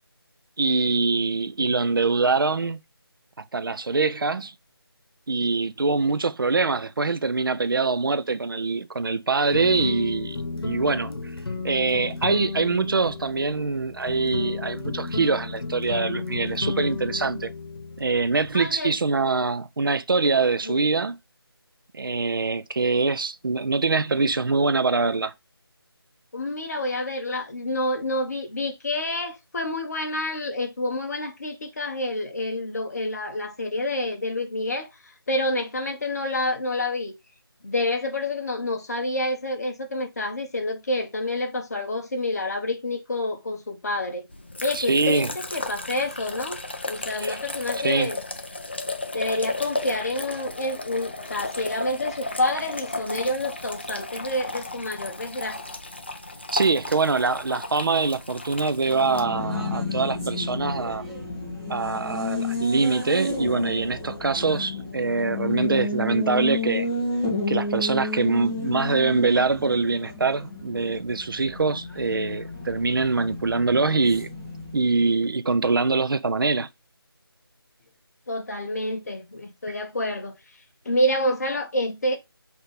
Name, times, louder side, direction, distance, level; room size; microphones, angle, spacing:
voice 1, 0.6-2.8 3.5-4.5 5.3-10.4 10.6-11.1 11.6-17.5 18.0-21.2 21.9-25.3 44.7-45.3 47.2-47.4 47.7-48.1 56.5-61.0 61.7-66.9 67.5-74.3 74.7-76.7, right 4 dB, 60° right, 0.5 m, -24 dB
sound 1, 9.5-18.8, left 3 dB, 65° left, 1.2 m, -33 dB
voice 2, 18.5-18.9 20.6-20.8 26.3-37.1 37.6-44.3 44.6-46.6 46.8-48.2 49.1-55.6 78.3-80.3 80.8-82.2, left 1 dB, 40° left, 0.9 m, -28 dB
sound 2, 44.3-59.2, left 2 dB, 25° left, 0.4 m, -34 dB
Race car auto racing, 58.8-75.0, left 2 dB, ahead, 0.7 m, -31 dB
5.9 x 2.7 x 3.3 m
figure-of-eight pair, 170°, 13 cm